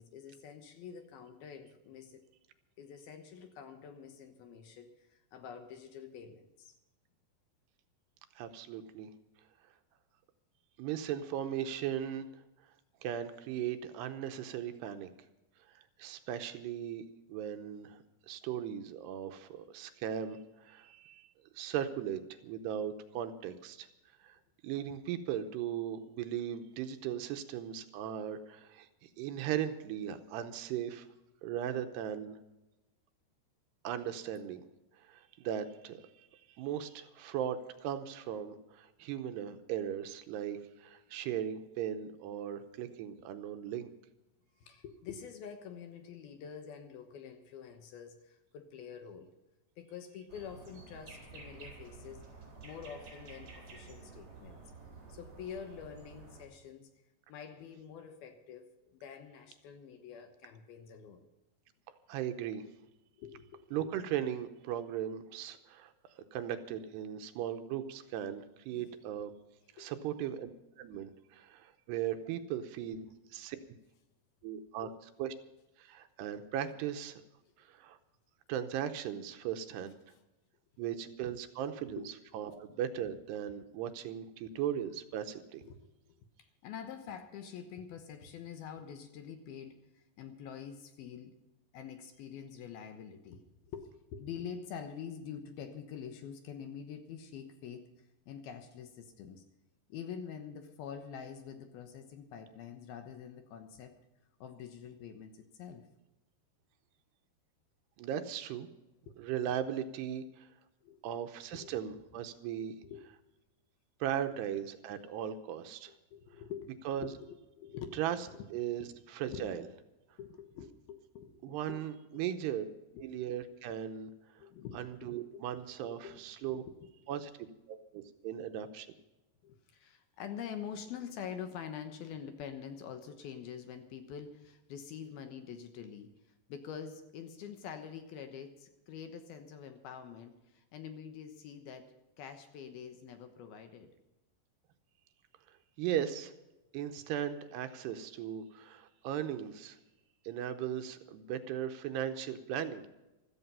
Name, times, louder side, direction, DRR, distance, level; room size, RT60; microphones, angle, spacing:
voice 1, 0.0-2.2 2.8-6.8 43.8-43.9 44.6-49.3 49.8-54.6 55.1-56.9 57.3-61.3 63.2-63.9 68.7-68.9 69.8-69.9 74.8-74.9 80.1-80.2 82.0-82.1 85.6-85.9 86.4-91.4 91.7-93.4 93.7-97.9 98.3-99.4 99.9-103.9 104.4-105.8 110.8-111.0 111.5-111.8 112.8-113.0 115.9-118.5 118.8-118.9 119.3-119.5 120.2-121.8 122.9-123.1 124.4-125.4 126.0-126.8 129.4-141.9 142.2-143.9, left 7 dB, 70° left, 7 dB, 2.7 m, -46 dB
voice 2, 8.4-9.1 10.8-12.3 13.0-15.1 15.7-17.0 17.3-21.3 21.5-23.9 24.2-24.4 24.6-31.1 31.4-32.4 33.8-34.6 35.0-36.1 36.6-43.9 62.1-62.6 63.7-69.3 69.8-70.5 70.8-73.1 73.3-73.6 74.4-74.9 75.2-75.3 75.8-77.2 77.6-78.0 78.5-79.9 80.8-82.0 82.3-85.6 108.0-108.7 109.2-110.5 111.0-112.8 114.0-115.9 116.9-117.1 117.9-119.7 121.4-122.7 123.0-124.1 124.4-124.5 124.7-126.6 127.1-127.3 127.7-128.9 145.8-146.3 146.7-149.8 150.2-152.9, right 10 dB, 75° right, 8 dB, 2.8 m, -38 dB
sound 1, 50.3-56.4, right 4 dB, 40° right, 5.4 m, -51 dB
15.5 x 14.0 x 5.6 m, 0.98 s
omnidirectional pair, 5.1 m